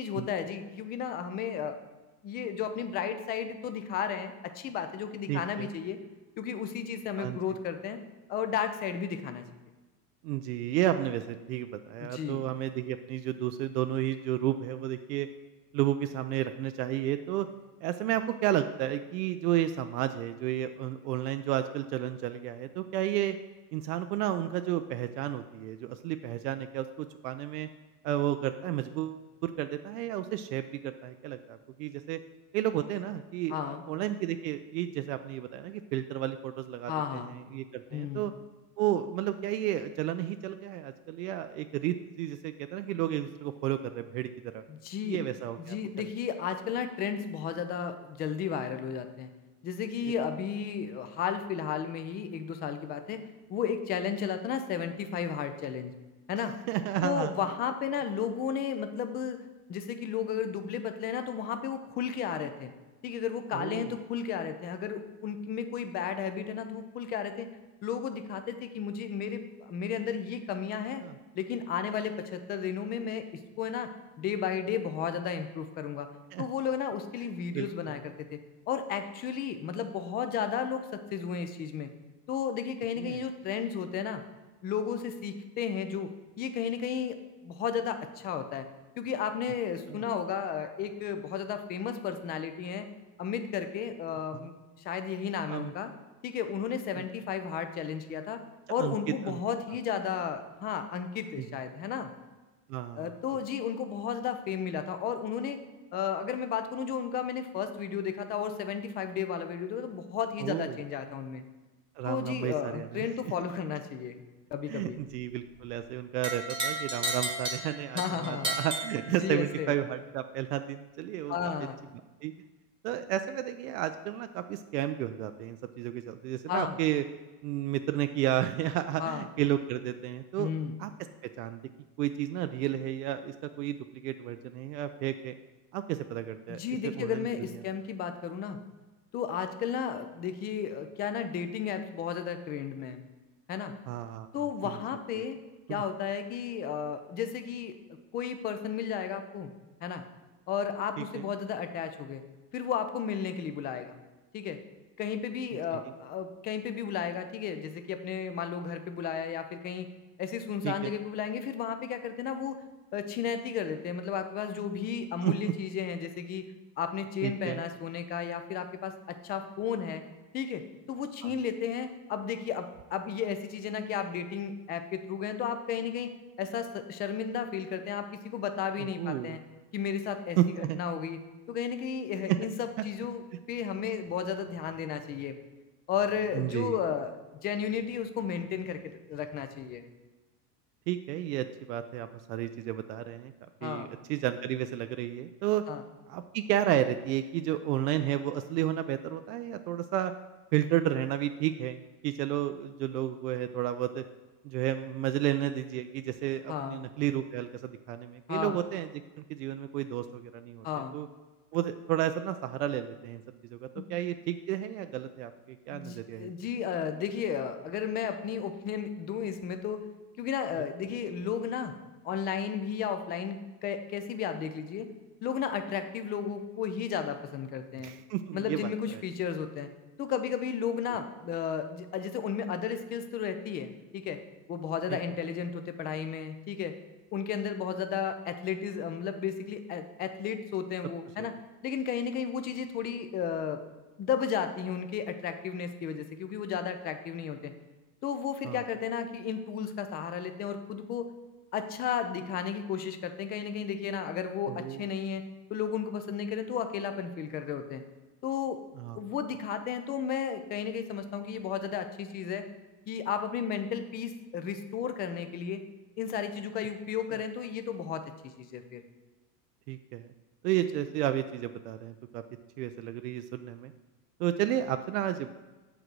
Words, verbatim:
होता है जी, क्योंकि ना हमें अ, ये जो अपनी ब्राइट साइड तो दिखा रहे हैं, अच्छी बात है जो कि ठीक दिखाना भी है। चाहिए, क्योंकि उसी चीज़ से हाँ हमें जी। ग्रोथ करते हैं और डार्क साइड भी दिखाना चाहिए। जी, ये आपने वैसे ठीक बताया। तो जी, हमें देखिए अपनी जो दूसरे दोनों ही जो रूप है वो देखिए लोगों के सामने रखने चाहिए। तो ऐसे में आपको क्या लगता है कि जो ये समाज है, जो ये ऑन ऑनलाइन जो आजकल चलन चल गया है, तो क्या ये इंसान को ना उनका जो पहचान होती है, जो असली पहचान है, क्या उसको छुपाने में अ, वो करता है, मजबूर कर देता है या उसे शेप भी करता है? क्या लगता है आपको कि जैसे कई लोग होते हैं ना कि अ, हाँ, ऑनलाइन की देखिए ये जैसे आपने ये बताया ना कि फ़िल्टर वाली फ़ोटोज़ लगा हाँ, देते हैं, हाँ। ये करते हैं, तो हुँ, वो मतलब क्या ये चलन ही चल गया है आजकल या एक रीत सी जिसे कहते हैं ना कि लोग एक-दूसरे को फ़ॉलो कर रहे हैं भेड़ की तरह, जी, ये वैसा हो गया, जी, आपको क्या देखिए लगता है? आजकल ना ट्रेंड्स बहुत ज़्यादा जल्दी वायरल हो जाते हैं। जैसे कि जी, अभी हाल-फिलहाल में ही एक दो साल की बात है, वो एक चैलेंज चला था ना सेवेंटी फ़ाइव हार्ड चैलेंज, है ना? तो वहाँ पे ना लोगों ने मतलब जैसे कि लोग अगर दुबले-पतले हैं ना, तो वहाँ पे वो खुल के आ रहे थे, ठीक है? अगर वो काले हैं तो ओह! खुल के आ रहे थे, अगर उनमें कोई बैड हैबिट है ना, तो वो खुल के आ रहे थे। लोगों को दिखाते थे कि मुझे मेरे मेरे अंदर ये कमियाँ हैं, अच्छा, लेकिन आने वाले पचहत्तर दिनों में मैं इसको है ना डे बाय डे बहुत ज़्यादा इम्प्रूव करूँगा। तो वो लोग ना उसके लिए वीडियोज़ बिल्कुल, बनाया करते थे और एक्चुअली मतलब बहुत ज़्यादा लोग सक्सेस हुए हैं इस चीज़ में। तो देखिए कहीं न सही कहीं ये में? जो ट्रेंड्स होते हैं ना, लोगों से सीखते हैं जो, ये कहीं न कहीं बहुत ज़्यादा अच्छा होता है। क्योंकि आपने अच्छा, सुना होगा अ, एक बहुत ज़्यादा फ़ेमस पर्सनैलिटी हैं अमित करके अ, शायद यही नाम है हाँ, उनका, ठीक है? उन्होंने सेवेंटी फ़ाइव हार्ड चैलेंज किया था अच्छा और उनको अंकित, अंकित बहुत ही नाम है। ज़्यादा हाँ, अंकित हुँ, शायद, है ना? हाँ, हाँ, अ, हाँ, तो जी, उनको बहुत ज़्यादा फ़ेम मिला था और उन्होंने अ, अगर मैं बात करूँ जो उनका मैंने फर्स्ट वीडियो देखा था और सेवेंटी फ़ाइव डे वाला वीडियो देखा तो बहुत ही ज़्यादा ओह! चेंज आया था उनमें। तो राम, राम जी भाई अ, सारिया ने। ट्रेंड तो फ़ॉलो करना चाहिए कभी-कभी। जी, बिल्कुल ऐसे उनका रहता था कि राम, राम सारिया ने आज हाँ, हाँ, माना था हाँ। जी, ऐसे। सेवेंटी फ़ाइव हार्ड का पहला दिन, चलिए वो काफ़ी अच्छी हाँ। बात थी। तो ऐसे में देखिए आजकल ना काफ़ी स्कैम भी हो जाते हैं इन सब चीज़ों के चलते, जैसे ना हाँ, आपके उम, मित्र ने किया या हाँ। ये लोग कर देते हैं, तो आप हुँ। कैसे पहचानते हैं कि कोई चीज़ ना रियल है या इसका कोई डुप्लीकेट वर्ज़न है या फेक है? आप कैसे पता करते हैं जी, इसे देखिए अगर ऑनलाइन की मैं दुनिया में? स्कैम की बात करूँ ना, तो आजकल ना देखिए अ, क्या है ना डेटिंग ऐप्स बहुत ज़्यादा ट्रेंड में हैं, है ना? हाँ, हाँ, तो हाँ। जी, वहाँ पे बिल्कुल। क्या हुँ, होता है कि अ, जैसे कि कोई पर्सन मिल जाएगा आपको, है ना? और आप ठीक उससे है। बहुत ज़्यादा अटैच हो गए, फिर वो आपको मिलने के लिए बुलाएगा, ठीक है? कहीं पे भी अ जी, अ, कहीं पे भी बुलाएगा, ठीक है? जैसे कि अपने मान लो घर पे बुलाया या फिर कहीं ऐसी ठीक सुनसान है। जगह पे बुलाएँगे, फिर वहाँ पे क्या करते हैं ना वो अ, छिनैती कर देते हैं। मतलब आपके पास जो भी अमूल्य चीज़ें हैं, जैसे कि आपने चेन ठीक है। पहना है सोने का या फिर आपके पास अच्छा फ़ोन है, ठीक है? तो वो छीन हाँ, लेते हैं। अब देखिए अब अब ये ऐसी चीज़ है ना कि आप डेटिंग ऐप के थ्रू गए हैं, तो आप कहीं न कहीं ऐसा स शर्मिंदा फ़ील करते हैं, आप किसी को बता भी नहीं पाते ओह! हैं कि मेरे साथ ऐसी घटना हो गई। तो कहीं न कहीं एह इन सब चीज़ों पे हमें बहुत ज़्यादा ध्यान देना चाहिए और जो जी, अ, जेन्युइनिटी है उसको मेंटेन करके रखना चाहिए। ठीक है, ये अच्छी बात है, आप सारी चीज़ें बता रहे हैं, काफ़ी हाँ, अच्छी जानकारी वैसे लग रही है। तो हाँ। आपकी क्या राय रहती है कि जो ऑनलाइन है, वो असली होना बेहतर होता है या थोड़ा-सा फ़िल्टर्ड रहना भी ठीक है? कि चलो, जो लोग वो है थोड़ा बहुत जो है मज़े लेने दीजिए कि जैसे अपनी हाँ, नकली रूप है हल्का-सा दिखाने में। कई लोग हाँ, होते हैं देखिए उनके जीवन में कोई दोस्त वगैरह नहीं होते, तो हाँ। वो थ थोड़ा ऐसा ना सहारा ले लेते हैं इन सब चीज़ों का, तो क्या ये ठीक है या गलत है आपके क्या जी नज़रिया है इस जी चीज़ पे? अ, देखिए अ, अगर मैं अपनी ओपिनियन दूँ इसमें तो क्योंकि ना अ, बिल्कुल। देखिए लोग ना ऑनलाइन भी या ऑफ़लाइन कै कैसी भी आप देख लीजिए, लोग ना अट्रैक्टिव लोगों को ही ज़्यादा पसंद करते हैं। मतलब ये बात जिनमें तो कुछ है। फ़ीचर्स होते हैं। तो कभी-कभी लोग ना जी, अ, ज जैसे उनमें अदर स्किल्स तो रहती है, ठीक है? वो बहुत ज़्यादा ठीक है। इंटेलिजेंट होते हैं पढ़ाई में, ठीक है? उनके अंदर बहुत ज़्यादा एथलेटिज़ मतलब बेसिकली ए एथलीट्स होते हैं सब वो, कुछ है है। ना? लेकिन कहीं न कहीं वो चीज़ें थोड़ी अ दब जाती हैं उनके अट्रैक्टिवनेस की वज़ह से क्योंकि वो ज़्यादा अट्रैक्टिव नहीं होते। तो वो फिर क्या हाँ, करते हैं ना कि इन टूल्स का सहारा लेते हैं और खुद को अच्छा दिखाने की कोशिश करते हैं। कहीं न कहीं देखिए ना अगर वो अच्छे ओह! नहीं हैं, तो लोग उनको पसंद नहीं करें तो वो अकेलापन फ़ील कर रहे होते हैं। तो हाँ, वो दिखाते हैं तो मैं कहीं न कहीं समझता हूँ कि ये बहुत ज़्यादा अच्छी चीज़ है कि आप अपनी मेंटल पीस रिस्टोर करने के लिए इन सारी चीज़ों का उपयोग अच्छा। करें तो ये तो बहुत अच्छी चीज़ है फिर। ठीक है। तो ये जैसे आप ये चीज़ें बता रहे हैं तो काफ़ी अच्छी वैसे लग रही है सुनने में। तो चलिए आपसे ना आज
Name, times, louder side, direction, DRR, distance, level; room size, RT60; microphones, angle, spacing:
voice 1, 0.0-1.8 2.2-6.0 6.4-8.0 8.3-9.4 12.0-12.5 33.5-33.8 36.9-37.4 37.9-38.2 44.7-45.2 45.6-49.3 49.6-53.2 53.5-55.9 56.3-56.5 57.0-59.4 59.7-62.7 63.0-67.5 67.8-71.0 71.3-73.9 74.2-76.1 76.4-78.4 78.7-81.9 82.3-84.2 84.6-86.1 86.4-87.2 87.4-88.7 89.0-92.9 93.2-94.5 94.8-95.9 96.2-98.4 98.7-102.1 103.0-105.6 105.9-111.4 112.0-114.2 114.5-115.0 117.9-118.5 119.1-119.7 121.3-121.8 126.5-126.8 129.0-129.3 130.4-130.8 136.5-138.6 139.1-143.0 143.5-143.7 144.3-145.4 145.7-147.7 148.1-149.5 149.8-150.0 150.5-152.2 152.5-154.0 154.3-154.6 155.0-159.9 160.2-162.6 162.9-166.4 166.8-170.0 170.3-176.1 176.4-179.4 179.7-181.2 181.5-185.4 185.9-187.1 187.4-189.8 193.6-193.9 195.7-195.8 206.5-206.8 208.3-208.6 210.6-211.0 213.8-213.9 215.7-219.8 220.2-221.7 222.0-224.9 225.2-227.9 228.3-229.7 230.0-234.2 234.5-236.7 237.1-241.3 241.6-243.6 244.0-247.5 248.0-251.1 251.5-255.2 255.5-257.8 258.2-258.6 258.9-262.4 262.9-265.6 266.0-268.8, left 8 dB, 20° left, 8 dB, 0.4 m, -33 dB
voice 2, 5.3-5.7 7.2-7.4 10.2-15.3 15.7-17.5 17.8-23.4 23.7-27.7 28.0-32.2 32.5-38.3 38.8-44.3 44.5-44.6 45.0-45.8 56.7-57.3 63.5-63.9 71.0-71.1 76.3-76.4 77.5-77.9 83.0-83.2 89.9-90.0 94.3-94.5 95.5-95.7 98.8-99.0 99.2-99.4 101.4-101.5 102.7-103.1 110.4-110.8 112.0-113.1 114.7-121.5 122.2-122.3 122.8-127.0 127.4-130.5 130.8-130.9 131.4-131.6 132.0-135.3 135.7-137.3 143.9-144.3 144.6-144.8 145.7-145.8 151.0-151.2 160.6-160.9 165.2-165.5 167.2-167.6 171.2-171.3 179.0-179.4 180.4-180.8 182.3-182.4 182.8-182.9 186.3-186.8 190.9-193.3 193.6-195.6 196.1-200.1 200.5-204.0 204.4-208.9 209.2-211.1 211.5-216.3 227.8-229.0 234.9-235.0 241.2-241.3 248.4-248.6 254.5-254.9 258.8-259.0 267.1-267.2 269.7-270.1 270.4-272.2 272.6-273.7 274.2-275.3, right 12 dB, 75° right, 9 dB, 0.6 m, -32 dB
sound 1, 116.2-119.6, right 1 dB, 10° right, 1.1 m, -34 dB
8.1 x 3.8 x 6.1 m, 1.2 s
supercardioid pair, 125°, 48 cm